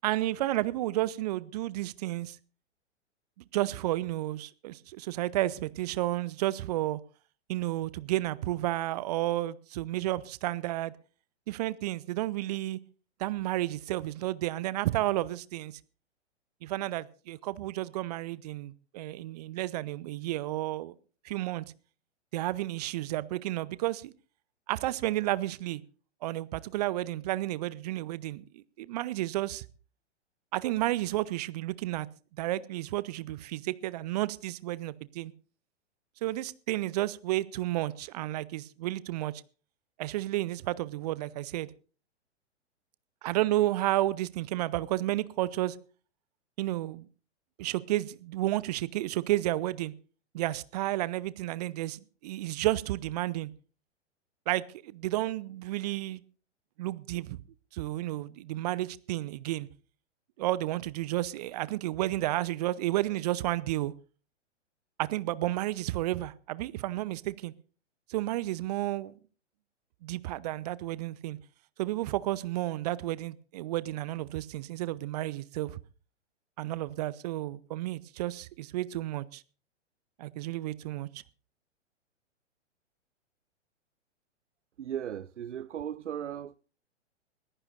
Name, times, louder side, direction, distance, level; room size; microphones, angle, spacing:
voice 1, 0.0-2.4 3.5-7.0 7.5-10.9 11.5-12.8 13.2-15.8 16.6-20.9 21.2-21.6 22.3-24.1 24.7-25.8 26.2-29.6 30.5-32.1 32.4-35.3 36.2-39.3 40.0-41.7 43.2-45.8 46.6-47.1 47.6-49.9 50.3-53.5 54.5-56.2 56.8-57.4 57.7-59.7 60.4-63.9 65.0-67.5 68.1-69.2 70.0-71.4 71.8-75.8 76.6-79.4 80.2-81.1, right 16 dB, 35° right, 0.6 m, -31 dB
voice 2, 84.8-86.6, right 10 dB, 75° right, 0.5 m, -37 dB
20.5 x 14.5 x 2.5 m
figure-of-eight pair, 110°, 36 cm